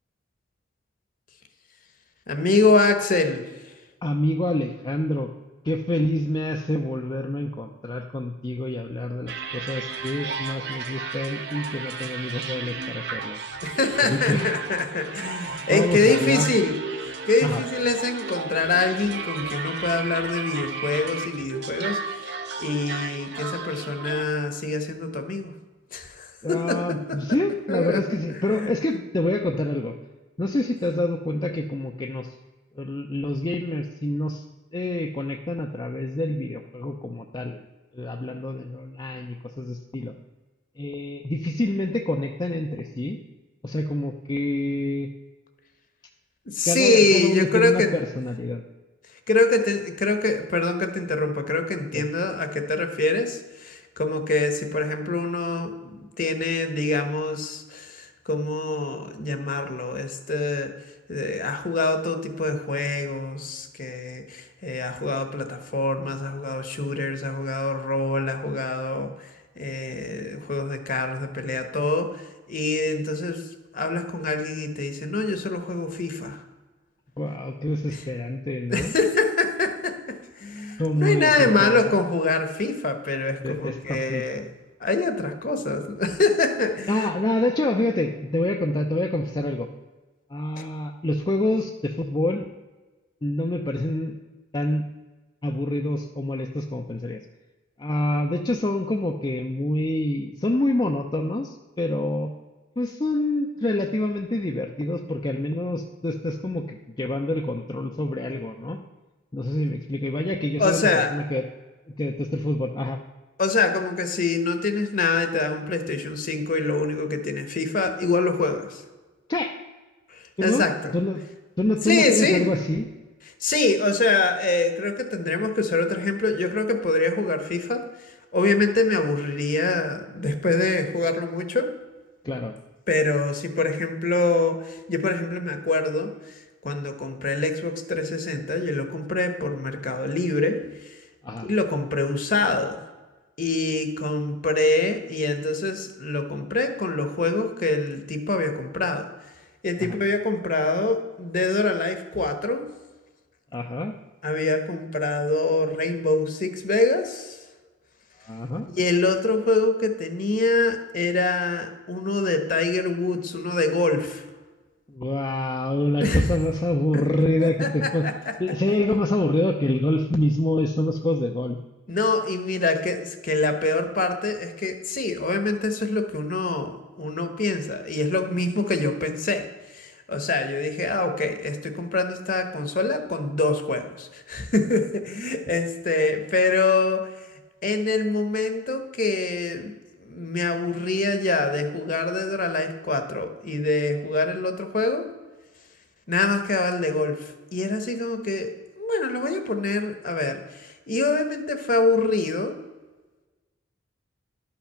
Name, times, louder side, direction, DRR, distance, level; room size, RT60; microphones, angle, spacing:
voice 1, 2.3-3.5 13.6-16.8 17.2-25.5 25.9-27.2 27.7-28.0 28.3-28.7 46.5-48.0 49.3-60.7 61.1-69.3 69.6-73.4 73.7-76.4 77.9-78.0 78.7-84.5 84.8-87.1 90.6-90.7 110.6-111.1 113.4-118.8 120.1-120.7 121.8-122.5 123.4-127.9 128.3-131.7 132.9-136.3 136.6-140.6 140.8-140.9 141.4-142.8 143.4-149.1 149.6-152.7 154.2-157.4 158.7-164.3 166.0-166.3 166.9-167.0 167.4-168.1 171.9-179.5 179.7-187.1 187.6-189.7 190.0-195.1 196.1-202.5, left 3 dB, 50° left, 9 dB, 1.0 m, -25 dB
voice 2, 4.0-5.3 5.6-13.4 14.0-14.5 15.7-16.5 17.4-17.6 26.4-29.9 30.4-32.3 32.8-34.4 34.7-37.6 37.9-40.1 40.8-43.2 43.6-45.1 46.6-48.6 51.9-52.0 77.2-78.9 80.8-82.0 83.4-84.2 86.9-89.7 90.3-92.5 93.2-94.1 94.5-94.8 95.4-97.2 97.8-102.3 102.8-108.8 109.3-111.4 112.0-113.0 119.3-119.5 120.4-120.7 120.9-121.2 121.6-122.9 132.2-132.5 141.2-141.5 149.8-150.0 153.5-153.9 158.2-158.7 164.9-168.1 168.4-171.6, left 1 dB, 25° left, 3 dB, 0.5 m, -26 dB
sound 1, 9.3-24.3, right 4 dB, 65° right, 0.9 m, -33 dB
11.5 x 5.8 x 5.7 m, 1.2 s
head